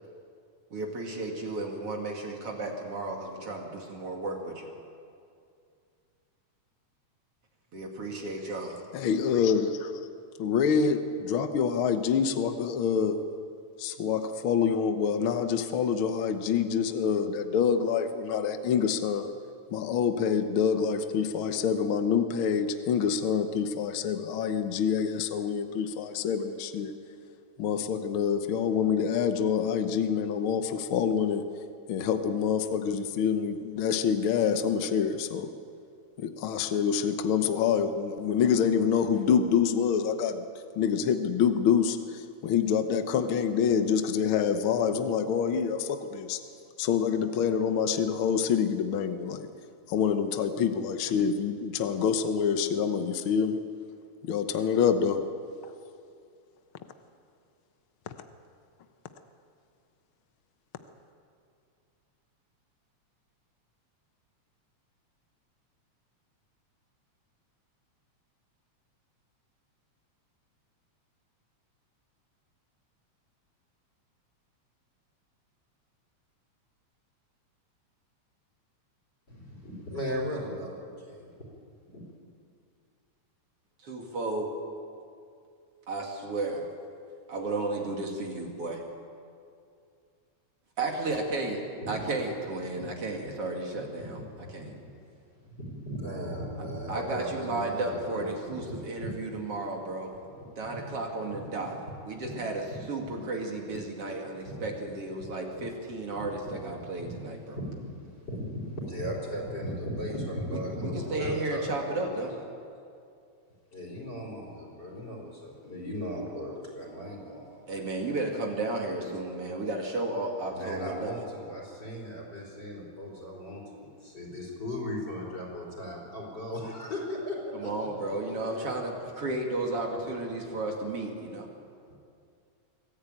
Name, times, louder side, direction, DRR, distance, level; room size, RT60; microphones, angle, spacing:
voice 1, 0.7-4.7 7.7-8.7 83.8-84.5 85.9-86.6 87.3-88.8 90.8-91.6 91.9-94.2 94.5-94.7 96.9-100.1 100.6-101.7 102.0-107.6 110.8-112.3 117.7-121.2 127.5-131.5, right 2 dB, 50° right, 1 dB, 3.0 m, -33 dB
voice 2, 8.9-10.1 10.4-13.3 13.8-19.3 19.7-26.9 27.6-31.5 31.9-35.5 36.2-40.4 40.8-46.4 46.8-49.5 49.9-53.7 54.2-55.4 58.1-58.2, left 7 dB, 60° left, 8 dB, 1.4 m, -26 dB
voice 3, 79.3-81.5 81.8-82.0 91.8-92.0 92.8-92.9 94.0-94.7 95.5-99.1 102.3-102.4 102.7-102.8 103.1-103.2 104.4-104.7 105.2-105.3 106.1-106.3 107.0-107.3 107.5-111.7 111.9-112.3 113.7-117.8 120.5-128.7 131.9-132.0, equal, 35° left, -3 dB, 4.9 m, -37 dB
24.0 x 15.0 x 8.8 m, 2.4 s
omnidirectional pair, 3.4 m